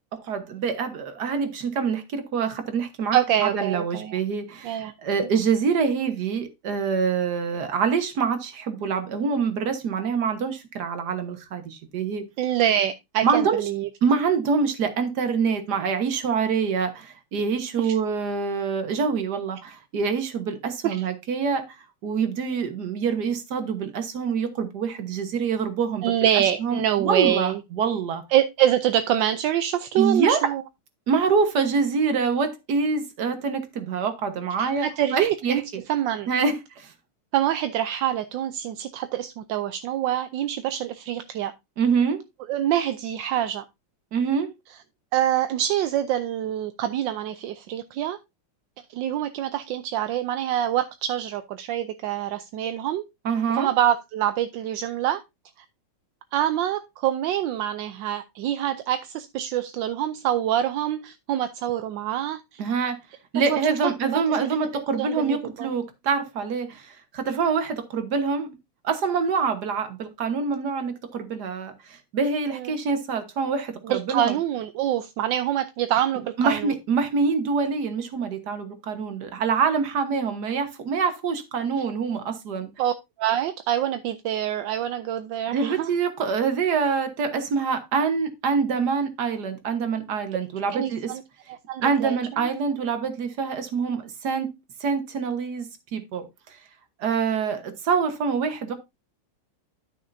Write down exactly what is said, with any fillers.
اقعد ب أب هاني باش نكمّل نحكي لك وخاطر نحكي معاك أوكي، وبعدها أوكي، نلوّج أوكي. باهي. ياه، ياه. آآ الجزيرة هذي آآ علاش ما عادش يحبّوا العب هُم بالرسمي معناها ما عندهمش فكرة على العالم الخارجي باهي. لا I ما can't عندهمش believe. ما عندهمش لا إنترنت، ما يعيشوا عرية، يعيشوا آه، جوي والله، يعيشوا بالأسهم هكايا ويبداو ي ير يصطادوا بالأسهم ويقربوا واحد الجزيرة يضربوهم لا بالأسهم، no والله، way. والله. I is it a documentary شُفته والّا يا شنو؟ معروفة جزيرة what is هات نكتبها اقعد معايا خاطريت احكِ، أنتِ احكِ. فما فما واحد رحّالة تونسي نسيت حتى اسمه توا شنو هو، يمشي برشا لإفريقيا، اهم، مهدي حاجة. اهم، آآ مشى زاد لقبيلة معناها في إفريقيا، اللي هُم كيما تحكي أنتِ عرا معناها وقت شجرة وكل شي ذيك رسمالهم، وفما أها، بعض العباد اللي جملة، أما كمان معناها he had access باش يوصل لهم، صوّرهم، هُم تصوّروا معاه. ها But لأ what you هاذم talk about هاذوما is هاذوما تقرب لهم unbelievable. يقتلوك، تعرف علاه؟ خاطر فما واحد قرب لهم أصلًا ممنوعة بالع بالقانون ممنوع إنك تقرب لها، باهي الحكاية إمم. شنو صارت، فما واحد قرب لهم بالقانون، أوف! معناها هُم يتعاملوا بالقانون. محمي محميين دوليًا مش هُم اللي يتعاملوا بالقانون، العالم حاماهم ما يعرفوا ما يعرفوش قانون هُم أصلًا. alright, I wanna be there, I wanna go there. يا بنتي ق هذيا ت اسمها أن أندمان Island أندمان Island والعباد اللي اسم send it أندمان later. Island والعباد اللي فيها اسمهم سن Sentinelese people. آآ تصوّر فما واحد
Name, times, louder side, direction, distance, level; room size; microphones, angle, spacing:
voice 1, 0.1-3.2 3.4-12.2 13.2-13.6 14.0-21.6 22.0-26.3 26.6-28.2 30.0-30.5 31.1-34.9 35.1-35.6 36.3-36.9 41.8-42.2 44.1-44.5 53.3-53.7 62.6-63.0 63.3-68.6 68.8-74.4 76.4-82.7 85.5-91.1 91.8-94.5 94.8-96.3 97.0-98.8, right 5 dB, 55° right, 1.7 m, -25 dB
voice 2, 3.1-4.2 4.6-4.9 12.4-13.9 17.8-18.0 20.8-21.1 26.0-27.6 28.3-30.6 34.6-35.6 35.9-36.3 37.3-41.5 42.5-43.6 45.1-48.2 48.9-53.0 53.5-55.2 56.3-62.6 63.5-63.7 64.0-65.7 72.5-72.7 73.8-76.7 82.8-82.9 83.2-85.9 90.7-91.2 91.5-92.2, right 11 dB, 70° right, 1.2 m, -25 dB
12.0 x 6.5 x 2.6 m
omnidirectional pair, 2.3 m